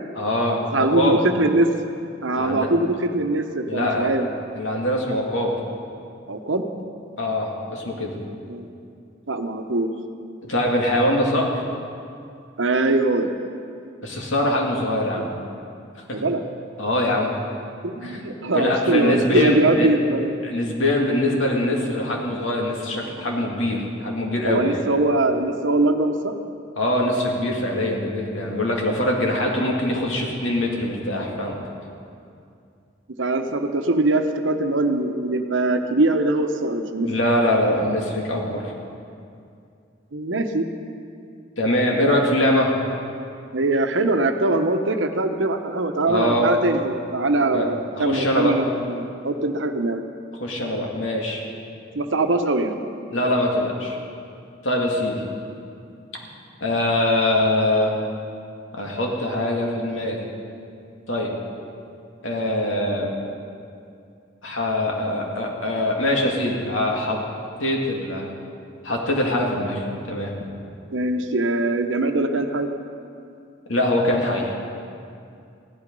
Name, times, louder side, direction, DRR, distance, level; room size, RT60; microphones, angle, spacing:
voice 1, 0.2-1.2 2.4-2.7 3.7-4.1 4.5-5.5 7.2-8.1 10.4-11.6 14.0-15.3 16.1-16.2 16.8-17.3 18.0-18.3 18.5-19.9 20.4-24.8 26.8-31.6 37.0-38.7 41.6-42.7 46.1-46.5 47.5-47.7 48.0-48.6 50.4-51.4 53.1-54.0 54.6-55.2 56.6-57.9 58.7-60.2 61.1-61.3 62.2-63.1 64.4-67.2 67.6-68.3 68.8-70.4 73.7-74.5, left 1 dB, 85° left, -1 dB, 2.2 m, -23 dB
voice 2, 0.7-1.7 2.2-4.3 6.3-6.6 8.5-8.7 9.3-9.9 12.6-13.3 16.1-16.4 17.8-20.4 24.5-26.3 33.2-37.1 40.1-40.7 43.5-50.0 51.9-52.7 70.9-72.7, right 2 dB, 75° right, 6 dB, 1.0 m, -22 dB
16.0 x 11.5 x 5.4 m, 2.4 s
head